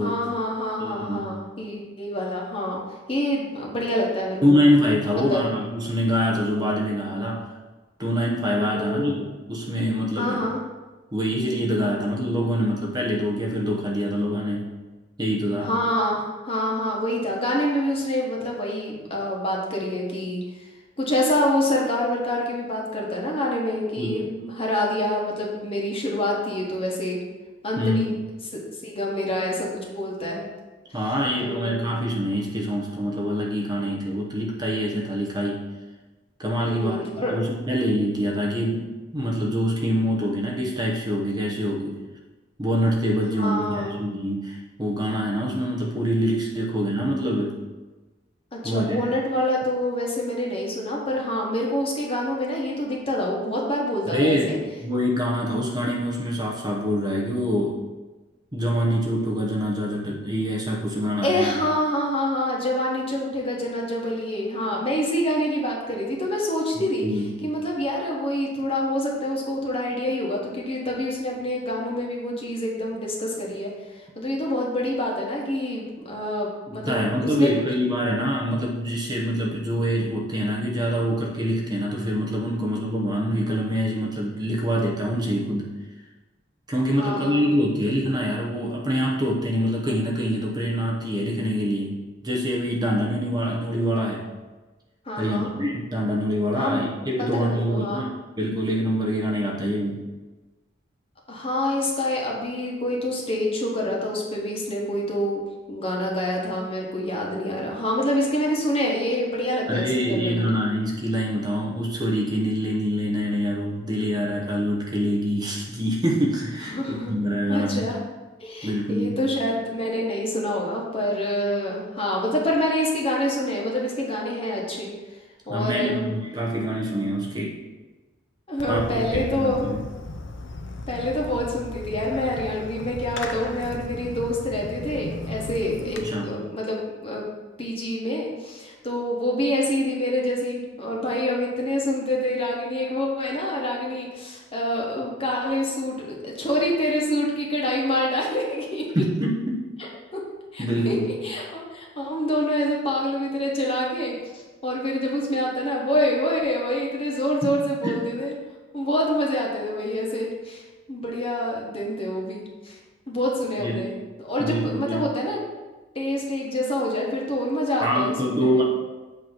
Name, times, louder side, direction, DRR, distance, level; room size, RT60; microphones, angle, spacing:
voice 1, 0.0-2.8 3.1-4.6 5.3-5.4 8.7-9.1 10.2-10.6 15.6-20.7 21.0-27.2 27.6-28.1 28.5-30.5 30.9-31.1 31.4-31.8 36.6-37.4 43.3-44.0 48.5-54.6 61.2-67.0 67.4-77.5 86.9-87.4 95.0-95.5 96.5-96.9 97.2-98.0 101.3-110.5 116.6-117.1 117.5-118.0 118.4-125.2 125.5-126.0 128.5-129.7 130.9-137.3 137.6-148.9 149.8-150.2 150.5-150.9 151.2-158.3 158.7-160.6 160.9-162.8 163.1-163.9 164.2-165.4 165.9-168.6, left 1 dB, 30° left, -2 dB, 1.2 m, -26 dB
voice 2, 0.8-1.2 4.4-7.5 8.0-10.5 11.1-14.7 15.2-15.7 24.0-24.3 27.8-28.0 30.9-35.6 36.4-37.0 37.3-42.0 42.6-47.6 48.6-49.0 54.1-57.8 58.5-61.5 66.7-67.3 76.7-85.7 86.7-94.3 95.2-98.1 98.4-100.0 109.7-117.8 118.6-119.2 125.5-127.5 128.7-129.8 136.0-136.3 148.9-149.6 150.6-151.1 157.4-157.5 157.8-158.0 163.6-163.8 164.4-165.1 167.8-168.6, equal, 20° right, -2 dB, 0.9 m, -25 dB
Fireworks, 128.6-136.0, left 2 dB, 75° left, 0.6 m, -35 dB
7.9 x 3.1 x 5.8 m, 1.2 s
head